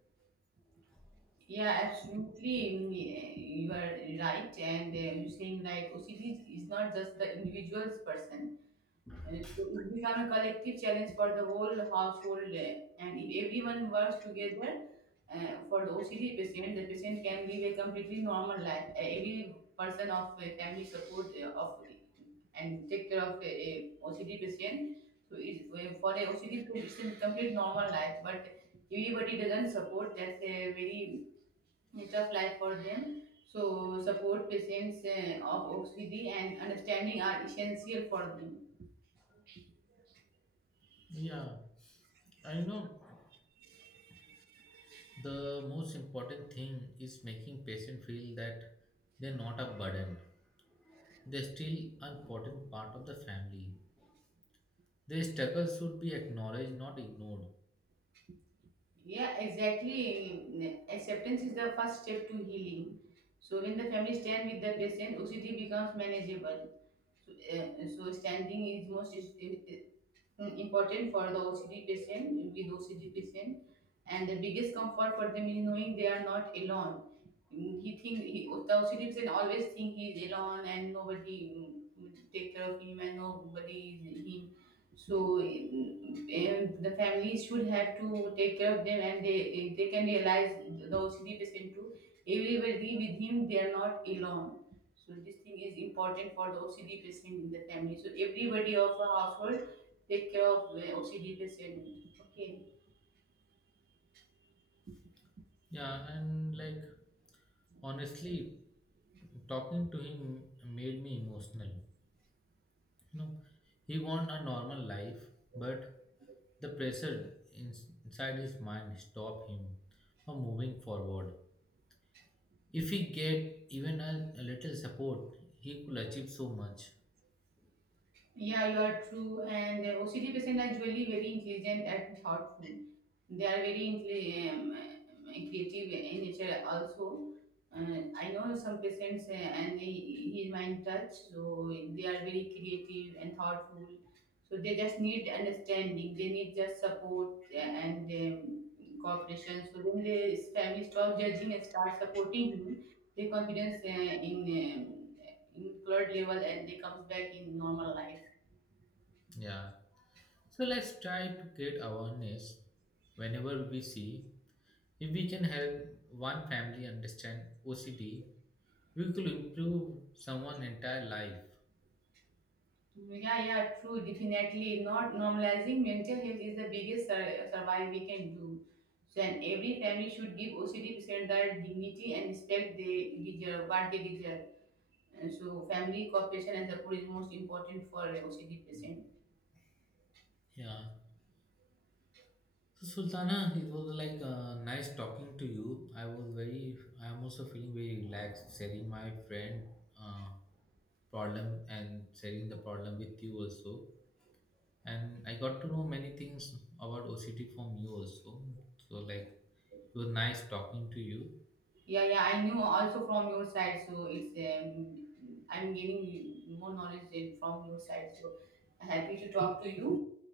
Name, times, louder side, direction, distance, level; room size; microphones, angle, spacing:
voice 1, 1.5-8.5 9.2-14.9 15.3-24.9 25.3-28.5 28.9-31.2 31.9-33.2 33.5-38.6 39.5-39.6 41.2-41.3 43.6-45.2 59.0-63.0 63.4-66.7 67.3-69.8 70.4-73.6 74.1-77.1 77.5-84.5 85.0-92.0 92.3-94.6 95.1-99.8 100.1-102.6 107.7-107.9 115.5-115.7 122.1-122.2 128.4-132.9 133.3-137.3 137.7-144.0 144.5-152.9 153.2-158.2 173.0-178.7 179.2-184.5 185.1-189.0 192.1-192.2 202.5-202.6 209.7-209.9 211.9-218.4 218.8-220.0, right 4 dB, 55° right, 0.3 m, -36 dB
voice 2, 9.1-9.6 41.1-42.0 42.4-43.3 45.2-48.7 49.2-50.3 50.8-54.1 55.1-57.5 105.7-107.0 107.8-108.6 109.3-111.8 113.1-113.5 113.9-115.3 115.5-116.0 116.6-119.7 120.3-121.4 122.7-126.9 159.3-159.8 160.1-160.2 160.5-162.5 163.2-164.3 165.0-168.3 169.0-171.4 188.7-188.9 190.5-191.0 192.8-200.4 201.1-203.8 204.8-208.6 208.9-209.3 209.9-211.3, left 1 dB, 5° left, 0.5 m, -40 dB
4.7 x 2.1 x 2.7 m
head